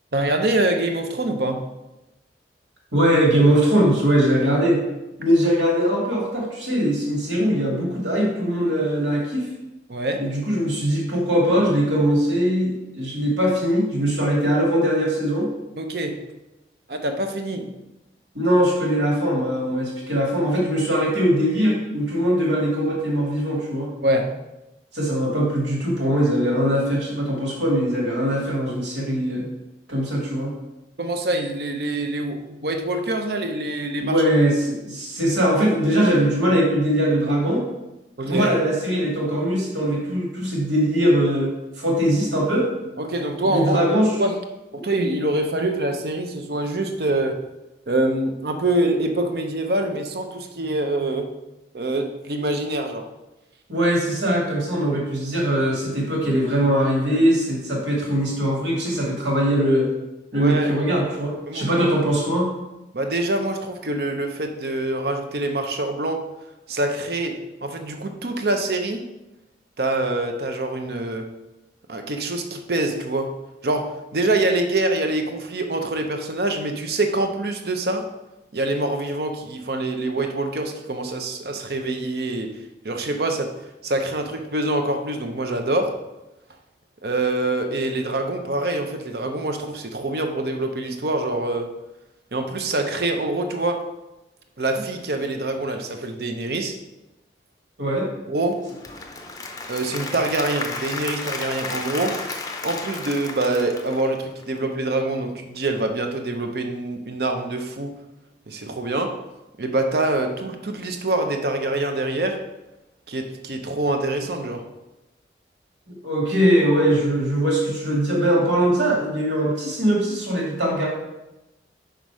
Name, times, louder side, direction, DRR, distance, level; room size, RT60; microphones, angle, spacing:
voice 1, 0.1-1.6 9.9-10.2 15.8-16.2 16.9-17.6 24.0-24.3 31.0-34.2 38.2-38.5 43.0-43.8 44.2-44.4 44.7-47.4 47.9-51.3 51.7-53.1 60.3-60.7 61.5-61.9 62.9-66.2 66.7-69.0 69.8-71.3 71.9-73.3 73.6-78.1 78.5-82.5 82.8-83.5 83.8-85.9 87.0-91.7 92.3-93.8 94.6-96.8 98.3-98.6 99.7-102.2 102.6-108.0 108.5-109.2 109.6-112.4 113.1-114.6, right 2 dB, 55° right, 5 dB, 0.7 m, -25 dB
voice 2, 2.9-4.8 5.2-9.5 10.2-15.5 18.3-23.9 24.9-29.5 29.9-30.5 34.0-37.6 38.2-42.7 43.5-44.1 44.8-44.9 53.7-59.9 60.3-62.5 97.8-98.1 115.9-120.9, equal, 80° right, -3 dB, 2.3 m, -21 dB
Applause / Crowd, 98.5-104.6, left 3 dB, 20° left, 0.5 m, -33 dB
5.9 x 5.1 x 4.7 m, 0.97 s
head